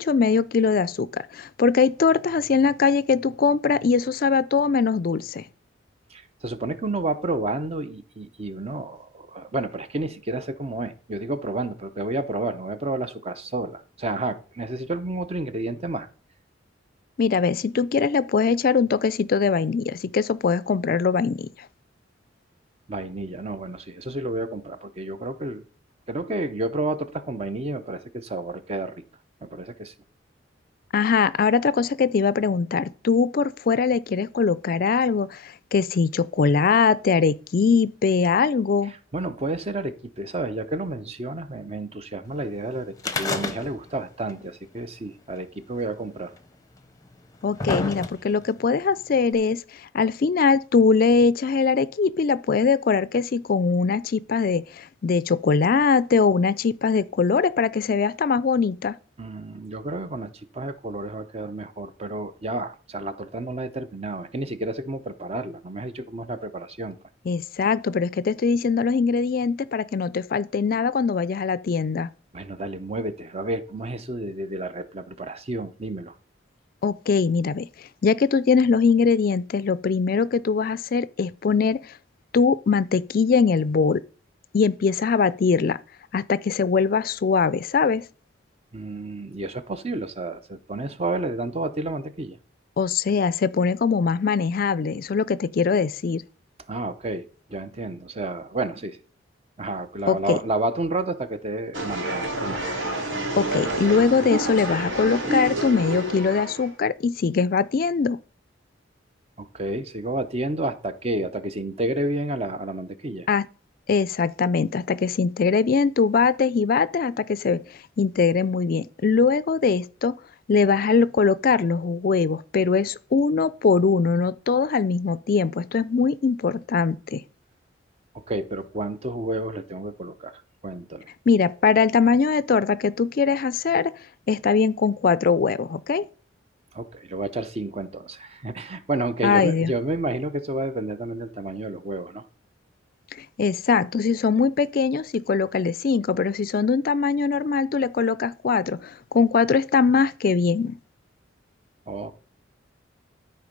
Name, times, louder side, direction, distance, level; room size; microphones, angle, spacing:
voice 1, 0.0-5.4 17.2-21.5 30.9-38.9 47.4-58.9 67.3-72.1 76.8-77.7 78.0-81.9 82.3-84.0 84.5-85.8 86.1-88.0 92.8-96.2 100.1-100.4 103.3-108.2 113.3-113.5 113.9-117.6 118.0-120.1 120.5-127.2 131.3-133.9 134.3-136.0 139.2-139.7 143.1-150.7, left 5 dB, 50° left, 0.3 m, -21 dB
voice 2, 6.1-16.1 22.9-25.6 26.1-29.0 29.4-29.9 39.1-46.3 59.2-67.0 72.3-76.1 88.7-92.4 96.7-97.2 97.5-99.0 99.6-102.6 109.4-113.3 128.1-131.1 136.7-142.2 151.9-152.1, right 2 dB, 30° right, 0.6 m, -30 dB
sound 1, 43.0-44.0 44.3-44.4 45.4-45.5 46.4-46.5 47.1-48.5 49.3-49.4, left 2 dB, 20° left, 0.7 m, -29 dB
sound 2, 101.7-106.7, right 1 dB, 80° right, 3.1 m, -28 dB
12.5 x 4.4 x 5.2 m
head